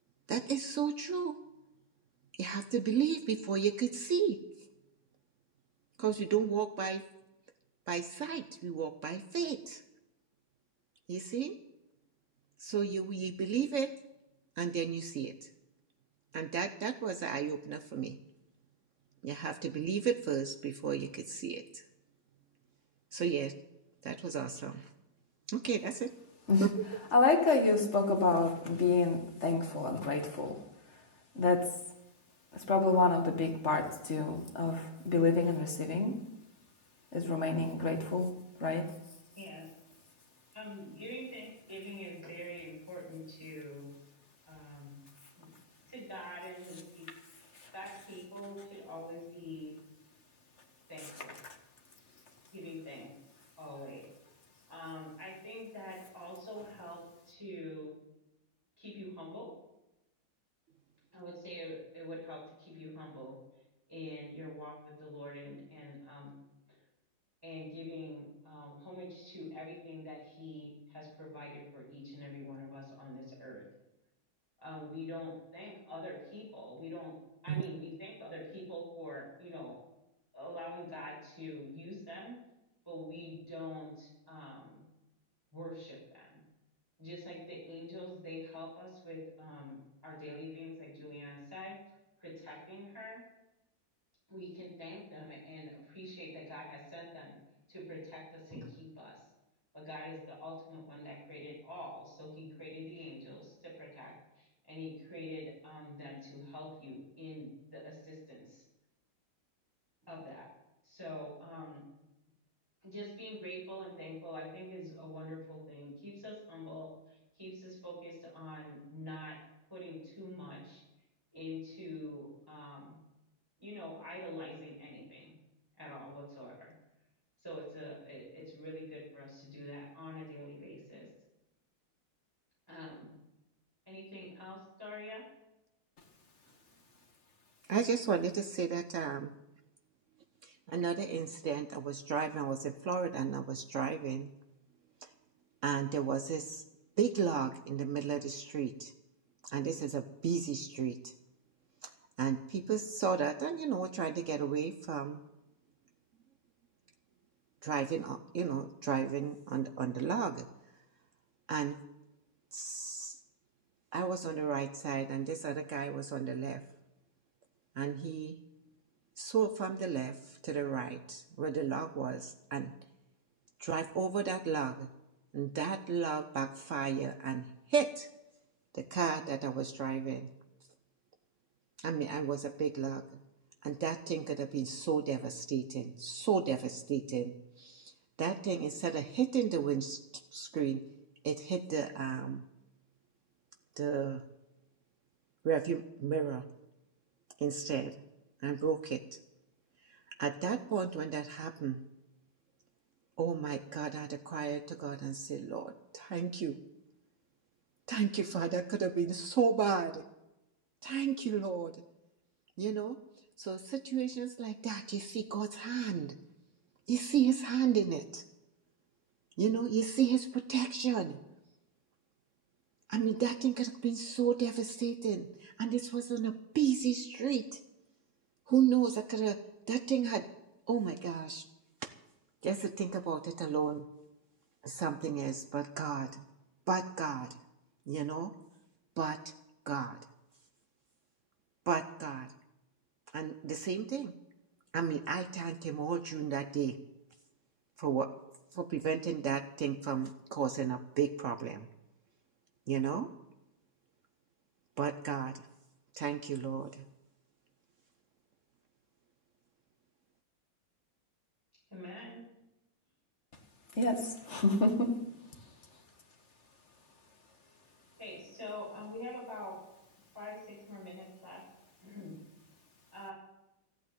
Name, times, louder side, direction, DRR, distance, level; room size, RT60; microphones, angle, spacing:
voice 1, 0.3-1.4 2.3-4.4 6.0-7.0 7.9-9.8 11.1-11.6 12.6-13.9 14.6-15.5 16.3-18.2 19.2-21.8 23.1-23.5 24.0-24.9 25.5-26.1 26.6-26.9 77.5-77.6 137.7-139.4 140.4-144.3 145.0-145.1 145.6-146.6 147.0-148.9 149.4-151.1 151.8-151.9 152.2-155.2 157.6-160.5 161.5-161.8 162.5-163.2 163.9-166.6 167.8-168.4 169.2-172.7 173.6-174.9 175.3-178.1 178.7-180.3 181.8-183.2 183.6-187.9 188.2-190.0 190.3-190.8 191.2-192.4 193.8-194.2 195.4-196.4 197.4-197.9 198.4-199.0 199.9-201.8 203.2-206.6 207.9-210.0 210.8-211.7 212.6-213.0 213.4-216.2 216.9-218.2 219.4-221.2 222.9-227.6 228.5-229.4 229.7-230.3 230.7-231.4 232.4-233.9 234.6-236.2 236.7-237.3 237.9-238.3 239.0-239.3 239.7-240.0 241.7-242.3 243.1-244.1 244.7-246.8 247.8-248.1 248.5-251.7 252.7-253.1 254.8-255.5 255.9-256.8, right 7 dB, 70° right, 9 dB, 0.7 m, -33 dB
voice 2, 27.1-30.5 31.4-31.6 32.7-36.1 37.1-38.3 38.6-38.8 263.8-264.0 264.3-264.9, left 3 dB, 35° left, 4 dB, 2.0 m, -28 dB
voice 3, 39.4-39.7 40.5-43.9 44.4-45.0 45.4-45.5 45.9-47.1 47.7-49.7 50.9-51.3 52.5-53.1 53.6-54.1 54.7-57.9 58.8-59.5 61.1-63.4 63.9-66.3 67.4-73.6 74.6-77.1 77.4-79.7 80.3-82.3 82.9-84.8 85.5-86.4 87.0-89.8 90.0-91.8 92.2-93.2 94.3-97.3 97.7-99.2 99.7-108.6 110.1-110.5 110.8-111.8 112.8-116.9 117.4-119.4 119.7-120.8 121.3-122.9 123.6-125.3 125.8-126.7 127.4-131.1 132.7-133.1 133.9-135.3 261.7-262.2 268.0-269.6 270.1-271.4 271.8-272.1 272.9-273.1, left 1 dB, 10° right, -5 dB, 6.5 m, -46 dB
14.0 x 8.7 x 9.4 m, 0.91 s
omnidirectional pair, 2.2 m